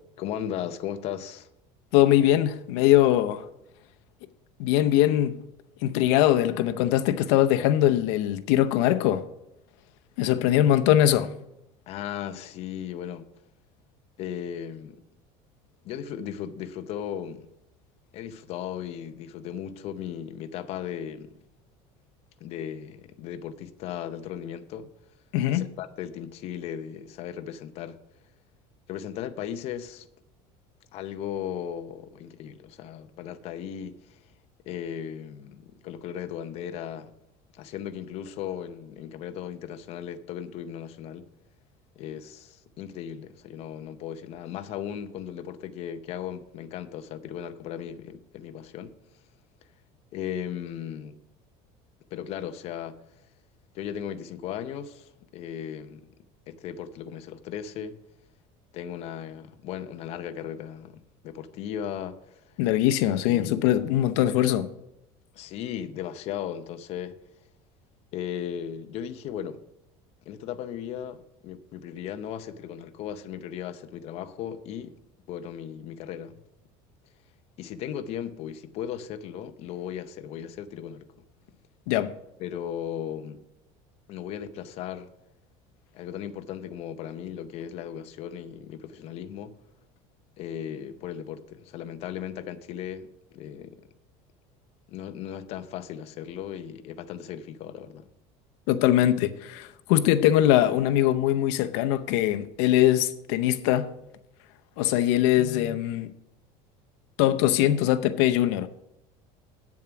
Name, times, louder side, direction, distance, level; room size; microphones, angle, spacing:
voice 1, 0.2-1.5 11.9-13.3 14.2-15.0 15.8-17.5 18.1-21.4 22.4-24.9 25.5-28.0 28.9-30.1 30.9-34.2 34.6-37.1 37.5-41.3 42.0-48.9 50.1-51.2 52.1-53.0 53.7-56.1 56.5-58.0 58.7-62.5 63.3-63.7 65.3-67.2 68.1-69.6 70.3-75.0 75.3-76.4 77.6-81.1 82.4-83.4 84.1-85.1 85.9-89.5 90.4-93.9 94.9-98.1, left 9 dB, 45° left, 0.6 m, -36 dB
voice 2, 1.9-3.4 4.6-5.4 5.8-9.2 10.2-11.3 25.3-25.7 62.6-64.7 81.9-82.1 98.7-103.9 104.8-106.1 107.2-108.7, left 12 dB, 80° left, 0.7 m, -22 dB
8.8 x 7.2 x 5.9 m
cardioid pair, 165°, 15 cm